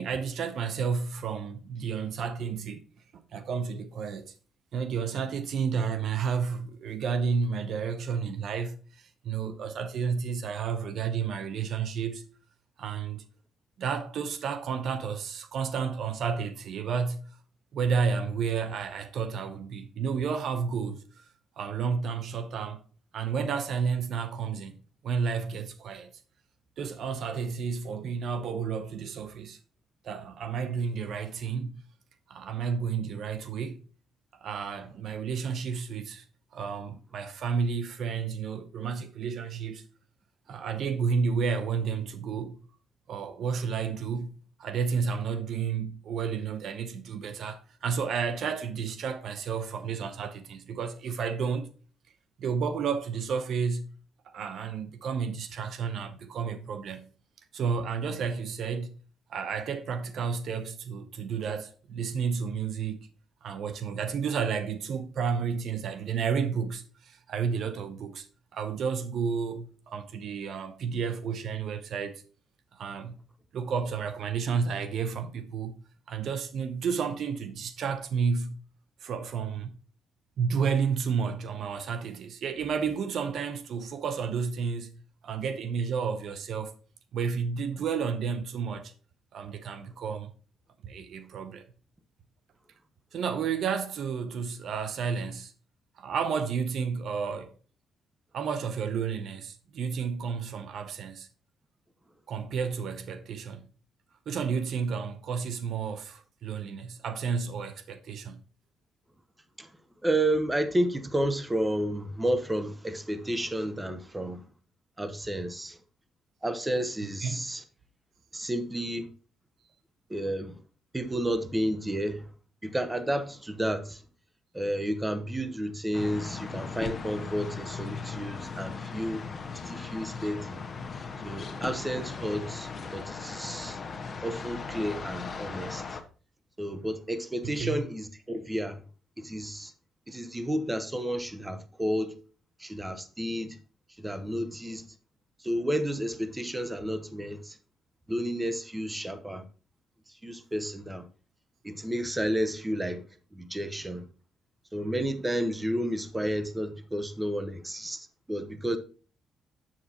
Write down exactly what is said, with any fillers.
I distract myself from the uncertainty that comes with the quiet. You know, the uncertainty that I might have regarding my direction in life, you know, uncertainties I have regarding my relationships, and that those that constant us constant uncertainty about whether I am where I, I thought I would be. You know, we all have goals, um, long term, short term, and when that silence now comes in, when life gets quiet, those uncertainties for me now bubble up to the surface. That am I doing the right thing? Am I going the right way? Uh, my relationships with um, my family, friends, you know, romantic relationships, uh, are they going the way I want them to go? Or what should I do? Are there things I'm not doing well enough that I need to do better? And so I try to distract myself from these uncertainties because if I don't, they will bubble up to the surface uh, and become a distraction and become a problem. So, and just like you said, I, I take practical steps to to do that, listening to music and watching movies. I think those are like the two primary things I do. Then I read books. I read a lot of books. I would just go um, to the um, P D F Ocean website, um, look up some recommendations that I get from people, and just you know, do something to distract me f- from from dwelling too much on my uncertainties. Yeah, it might be good sometimes to focus on those things and get a measure of yourself, but if you did dwell on them too much, um, they can become um, a, a problem. So now, with regards to to uh, silence, how much do you think, uh, how much of your loneliness do you think comes from absence compared to expectation? Which one do you think um causes more of loneliness, absence or expectation? Um, I think it comes from more from expectation than from absence. Absence Okay. is simply um, people not being there. You can adapt to that. Uh, you can build routines, you can find comfort in solitude and feel still feel steady. So absence hurts, but it's often clear and honest. So but Okay. expectation is heavier. It is it is the hope that someone should have called, should have stayed, should have noticed. So when those expectations are not met, loneliness feels sharper, it feels personal. It makes silence feel like rejection. So many times the room is quiet not because no one exists, but because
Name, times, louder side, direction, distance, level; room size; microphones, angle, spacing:
voice 1, 0.0-2.8 3.1-4.3 4.7-12.2 12.8-13.2 13.8-17.4 17.7-21.0 21.6-22.8 23.1-24.8 25.0-26.1 26.8-29.6 30.0-31.7 32.3-33.8 34.4-36.2 36.5-39.8 40.5-42.6 43.1-44.3 44.6-51.7 52.4-53.9 54.3-57.1 57.5-58.9 59.3-63.1 63.4-68.2 68.5-72.2 72.7-73.2 73.5-75.7 76.1-78.6 79.0-79.8 80.4-86.8 87.1-88.9 89.3-90.3 90.8-91.7 93.1-95.5 96.0-97.5 98.3-101.3 102.3-103.7 104.3-108.4 117.0-117.4 137.4-137.9, right 6 dB, 65° right, 0.7 m, -31 dB
voice 2, 110.0-114.4 115.0-115.8 116.4-117.6 118.3-119.1 120.1-120.6 120.9-122.3 122.6-124.0 124.5-129.3 129.7-130.6 131.2-133.8 134.2-136.0 136.6-138.8 139.2-139.7 140.1-142.1 142.6-143.6 144.0-144.8 145.4-147.6 148.1-149.4 150.1-151.1 151.6-153.0 153.3-154.1 154.7-158.8, right 1 dB, 15° right, 1.0 m, -31 dB
sound 1, 125.9-136.0, left 4 dB, 40° left, 1.1 m, -38 dB
7.7 x 7.3 x 2.9 m
cardioid pair, 90°, 0 cm